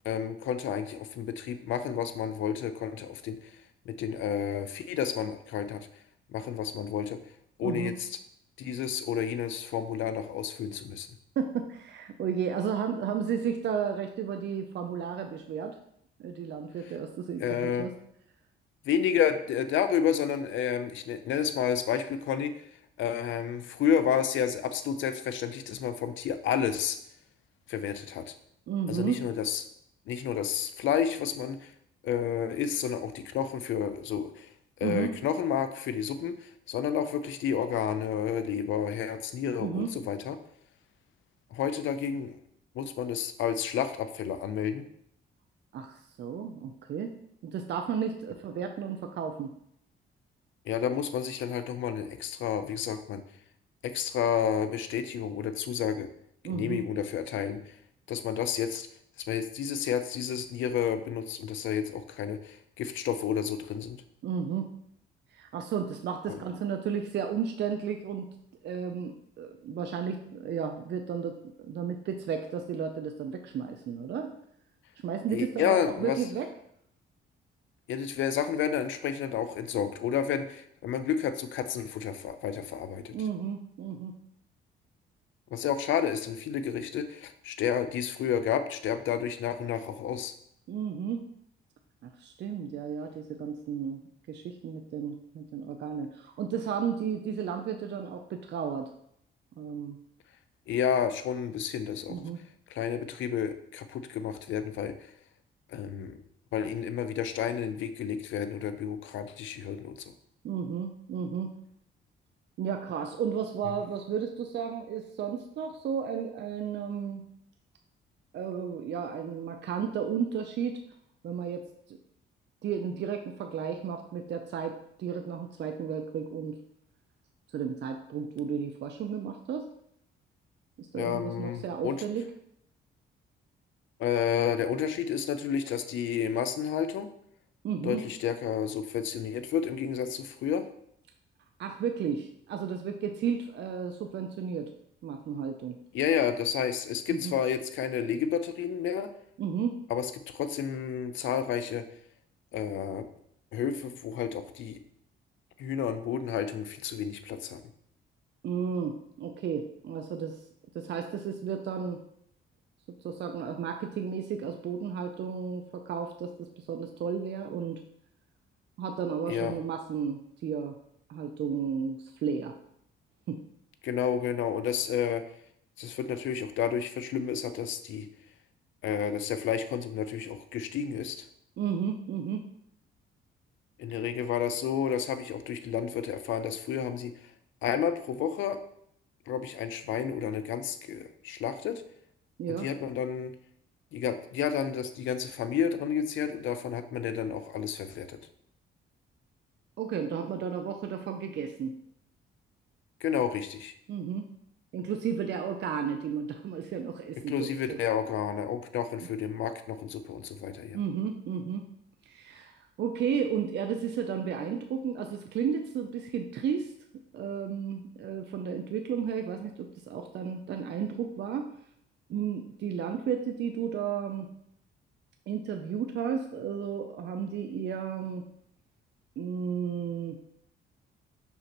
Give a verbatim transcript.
Ähm, konnte eigentlich auf dem Betrieb machen, was man wollte, konnte auf den, mit den äh, Vieh, das man gehalten hat, machen, was man wollte, ohne Mhm. jetzt dieses oder jenes Formular noch ausfüllen zu müssen. Oh je, also haben, haben Sie sich da recht über die Formulare beschwert, äh, die Landwirte, als du sie interviewt Äh, hast? Weniger äh, darüber, sondern ähm, ich ne- nenne es mal als Beispiel, Conny. Ähm, früher war es ja absolut selbstverständlich, dass man vom Tier alles verwertet hat. Also nicht nur Mhm. das, nicht nur das Fleisch, was man äh, isst, sondern auch die Knochen für so äh, Mhm. Knochenmark für die Suppen, sondern auch wirklich die Organe, Leber, Herz, Niere und so Mhm. weiter. Heute dagegen muss man es als Schlachtabfälle anmelden. Ach so, okay. Und das darf man nicht äh, verwerten und verkaufen. Ja, da muss man sich dann halt nochmal eine extra, wie sagt man, extra Bestätigung oder Zusage, Genehmigung Mhm. dafür erteilen, dass man das jetzt, dass man jetzt dieses Herz, dieses Niere benutzt und dass da jetzt auch keine Giftstoffe oder so drin sind. Mhm. Ach so, und das macht das Ganze natürlich sehr umständlich und ähm, äh, wahrscheinlich ja, wird dann da, damit bezweckt, dass die Leute das dann wegschmeißen, oder? Schmeißen die das dann auch, auch Ja, wirklich was, weg? ja, die Sachen werden dann entsprechend dann auch entsorgt oder werden, wenn man Glück hat, zu Katzenfutter ver- weiterverarbeitet. Mhm. Mhm. Was ja auch schade ist, denn viele Gerichte, ster- die es früher gab, sterben dadurch nach und nach auch aus. Mhm. Ach stimmt, ja, ja, diese ganzen Geschichten mit den, mit den Organen. Und das haben die, diese Landwirte dann auch betrauert. Ähm, Ja, schon ein bisschen, dass auch mhm. kleine Betriebe kaputt gemacht werden, weil, ähm, weil ihnen immer wieder Steine in den Weg gelegt werden oder bürokratische Hürden und so. Mhm. Mhm. Ja, krass. Und was war, Mhm. was würdest du sagen, ist sonst noch so ein, ein, ähm, äh, ja, ein markanter Unterschied, wenn man jetzt die, einen direkten Vergleich macht mit der Zeit direkt nach dem Zweiten Weltkrieg und zu dem Zeitpunkt, wo du die Forschung gemacht hast? Ist da irgendwas noch Ähm, sehr und auffällig? äh, der Unterschied ist natürlich, dass die Massenhaltung deutlich Mhm. stärker subventioniert wird im Gegensatz zu früher. Ach, wirklich? Also das wird gezielt äh, subventioniert, Massenhaltung. Ja, ja, das heißt, es gibt zwar Mhm. jetzt keine Legebatterien mehr, Mhm. aber es gibt trotzdem zahlreiche äh, Höfe, wo halt auch die Hühner- und Bodenhaltung viel zu wenig Platz haben. Mhm. Okay, also das, das heißt, das ist, wird dann sozusagen als marketingmäßig als Bodenhaltung verkauft, dass das besonders toll wäre und hat dann aber schon Ja, Massentierhaltungsflair. genau, genau. Und das, äh, das wird natürlich auch dadurch verschlimmbessert, dass die, äh, dass der Fleischkonsum natürlich auch gestiegen ist. Mhm. Mhm. In der Regel war das so, das habe ich auch durch die Landwirte erfahren, dass früher haben sie einmal pro Woche, glaube ich, ein Schwein oder eine Gans geschlachtet. Und die hat Ja. man dann, die, ga- die hat dann das, die ganze Familie dran gezehrt und davon hat man ja dann auch alles verwertet. Okay, da hat man dann eine Woche davon gegessen. Genau, richtig. Mhm. Inklusive der Organe, die man damals ja noch essen Inklusive durfte. der Organe, auch Knochen für den Mark, Knochensuppe und so weiter, ja. Mhm. Mhm. Okay, und ja, das ist ja dann beeindruckend. Also es klingt jetzt so ein bisschen trist ähm, äh, von der Entwicklung her. Ich weiß nicht, ob das auch dann dein Eindruck war. Hm, Die Landwirte, die du da interviewt hast, also haben die eher hm,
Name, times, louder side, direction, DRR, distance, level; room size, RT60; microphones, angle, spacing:
voice 1, 0.0-3.4 3.9-5.9 6.3-7.2 7.6-8.2 8.6-11.1 17.4-17.9 18.8-22.5 23.0-27.0 27.7-28.3 28.9-29.7 30.1-31.7 32.0-34.5 34.8-40.4 41.5-42.4 42.7-44.9 50.7-53.2 53.8-56.1 56.4-57.7 58.1-58.9 59.2-64.0 66.3-66.4 75.3-76.2 77.9-83.1 85.5-90.3 100.7-102.2 102.7-105.1 105.7-106.2 106.5-109.9 130.9-132.0 134.0-137.1 137.8-140.7 145.9-149.1 149.9-151.8 152.5-153.1 153.5-154.8 155.6-157.6 169.3-169.6 173.8-175.2 175.8-178.1 178.8-181.3 183.8-187.1 187.6-188.6 189.3-191.8 192.6-193.3 193.9-198.2 203.0-203.7 207.3-210.8, left 8 dB, 75° left, 11 dB, 0.6 m, -30 dB
voice 2, 7.6-7.9 11.4-15.8 16.2-17.9 28.7-29.2 34.8-35.1 39.6-39.9 45.7-47.1 47.4-49.5 56.4-56.8 64.2-64.7 65.3-68.3 68.6-74.3 75.0-76.5 83.1-84.1 90.7-91.2 92.0-98.9 99.6-100.0 102.1-102.4 110.4-111.5 112.6-117.2 118.3-120.8 121.2-121.6 121.9-122.0 122.6-126.6 127.5-129.7 130.8-132.2 137.6-138.0 141.6-144.7 145.0-145.8 147.1-147.3 149.4-149.8 158.4-160.4 160.7-162.0 163.0-167.8 168.8-170.8 171.1-172.5 173.3-173.4 181.6-182.5 192.4-192.7 199.8-201.7 203.9-204.3 204.7-207.8 210.7-211.7 212.1-216.7 217.1-221.5 222.1-224.3 225.3-228.2 229.2-230.2, right 7 dB, 60° right, 5 dB, 0.5 m, -33 dB
5.8 x 5.5 x 3.0 m, 0.71 s
cardioid pair, 90°, 20 cm